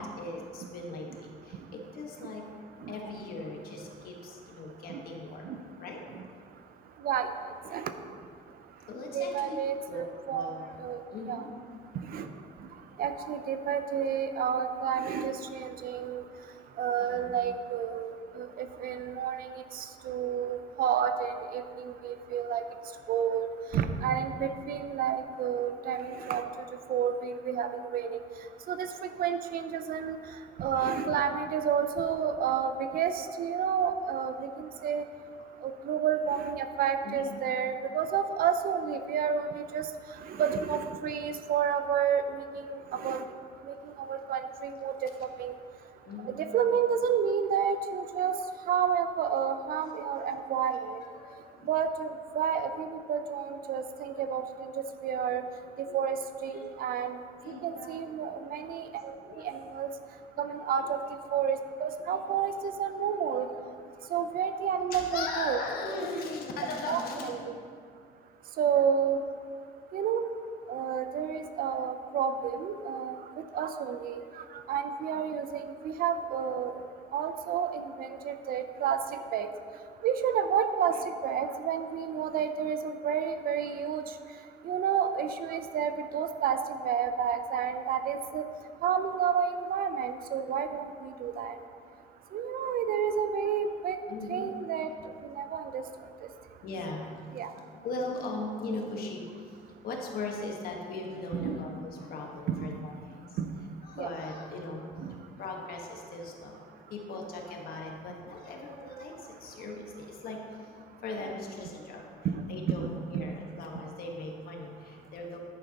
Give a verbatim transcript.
it's been lately. It feels like every year it just keeps, you know, getting warmer, right? Yeah, yeah, exactly. So let's Day by actually day, it's uh, talk for about. uh, yeah. Mhm. Actually, day by day, our climate is changing. Uh, like, uh, uh, if in morning it's too hot, and evening we feel like it's cold, and in between, like uh, timing from two to four, we'll be having raining. So this frequent changes in uh, climate is also uh, biggest. You know, uh, we can say uh, global warming effect is Yeah. there because of us only. We are only just cutting off trees for our making our making our country more developing. Mhm. Development doesn't mean that you just harm your, co- uh, harm your environment, but why we people don't just think about it and just we are deforesting, and we can see mo- many and many animals coming out of the forest because now forests are no more. So where the animal will go? We cannot help it. So, you know, uh, there is a problem uh, with us only, and we are using, we have uh, also invented the plastic bags. We should avoid plastic bags when we know that there is a very, very huge, you know, issue is there with those plastic ba- bags, and that is uh, harming our environment. So, why don't we do that? So, you know, there is a very big thing Mhm. that we never understood this thing. So, Yeah. yeah. Well, um, you know, Kushi, what's worse is that we've known about this problem for decades, Yeah. but you know, progress is still slow. People talk about it, but not everyone takes it seriously. It's like for them, it's just a job. They don't care as long as they make money. They're going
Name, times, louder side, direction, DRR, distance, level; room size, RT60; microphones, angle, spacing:
voice 1, 0.0-2.4 2.9-6.0 8.9-9.6 9.9-10.0 10.3-10.6 11.1-11.5 17.0-17.4 24.0-24.4 37.0-37.4 46.0-46.4 50.7-51.7 54.1-54.2 55.8-56.0 56.5-56.7 57.4-57.9 58.5-58.8 59.2-59.5 60.7-60.9 62.1-62.2 64.9-67.4 94.1-94.5 96.6-103.4 103.8-106.6 106.9-112.1 112.5-115.4, left 3 dB, 60° left, 1 dB, 1.5 m, -39 dB
voice 2, 9.1-10.4 10.8-11.0 11.3-11.4 12.1-12.3 13.0-16.2 16.8-18.1 18.4-22.6 23.1-23.5 23.7-26.5 26.9-28.2 28.7-30.2 30.6-35.0 35.6-39.8 40.3-43.2 43.7-45.5 46.4-48.3 48.7-51.0 51.7-55.4 55.9-57.2 57.6-59.1 59.4-59.9 60.4-61.0 61.3-63.5 64.1-65.6 66.9-67.6 68.6-69.2 69.9-70.2 70.7-73.2 73.5-74.2 74.7-76.8 77.1-79.0 79.3-79.5 80.0-84.0 84.6-88.4 88.8-91.6 92.3-94.0 94.3-94.9 95.2-95.8 97.3-97.5 101.3-101.6 102.5-102.7 103.4-103.5 104.0-104.1 105.0-105.1 112.2-112.4 112.7-113.3, right 8 dB, 60° right, 9 dB, 0.6 m, -30 dB
10.5 x 8.9 x 3.0 m, 2.1 s
cardioid pair, 110°, 17 cm